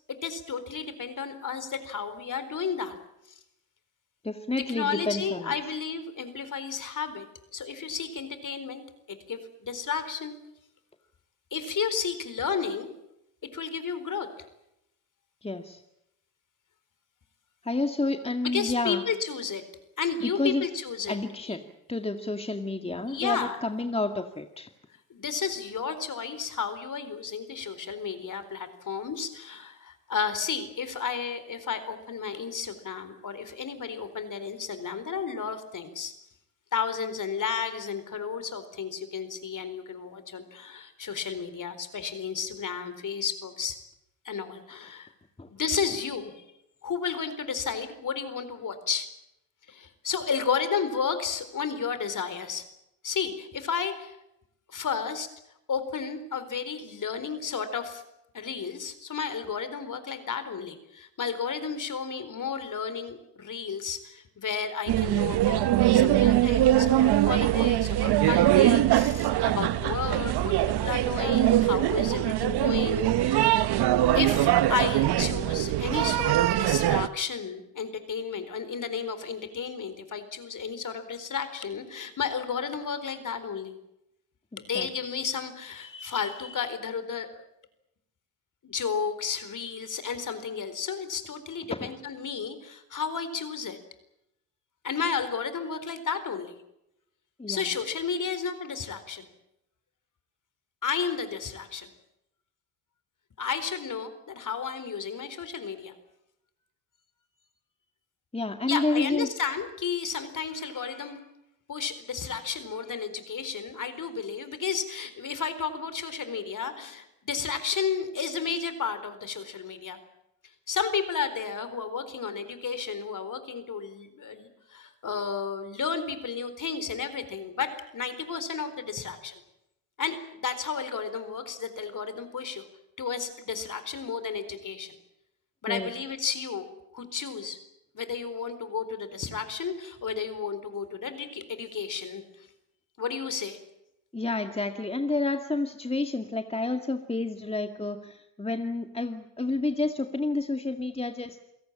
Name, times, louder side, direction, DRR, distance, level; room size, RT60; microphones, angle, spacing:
voice 1, 0.1-3.0 3.3-3.4 4.6-7.3 7.5-8.8 9.1-10.4 11.5-12.9 13.5-14.3 18.4-19.6 20.0-21.2 21.5-21.6 23.1-23.6 25.1-36.1 36.7-43.8 44.2-45.1 45.5-46.4 46.8-49.1 49.7-52.7 53.0-54.2 54.7-55.3 55.7-58.0 58.3-65.6 65.9-73.8 74.1-83.8 84.6-87.4 88.6-93.8 94.8-96.6 97.5-99.3 100.8-101.9 103.4-105.9 108.7-111.2 111.7-120.0 120.7-129.4 130.0-132.7 133.0-135.0 135.6-137.6 137.9-142.5 143.0-143.6, left 6 dB, 45° left, 11 dB, 4.2 m, -32 dB
voice 2, 4.2-5.5 15.4-15.8 17.6-19.0 20.2-20.6 21.1-21.6 21.9-24.7 45.4-45.5 84.7-84.9 97.4-97.7 108.3-109.3 135.7-135.9 144.1-151.4, left 2 dB, 15° left, 6 dB, 2.1 m, -30 dB
sound 1, 64.9-77.1, right 13 dB, 65° right, 1.1 m, -22 dB
28.5 x 17.5 x 8.9 m, 0.82 s
supercardioid pair, 65°, 42 cm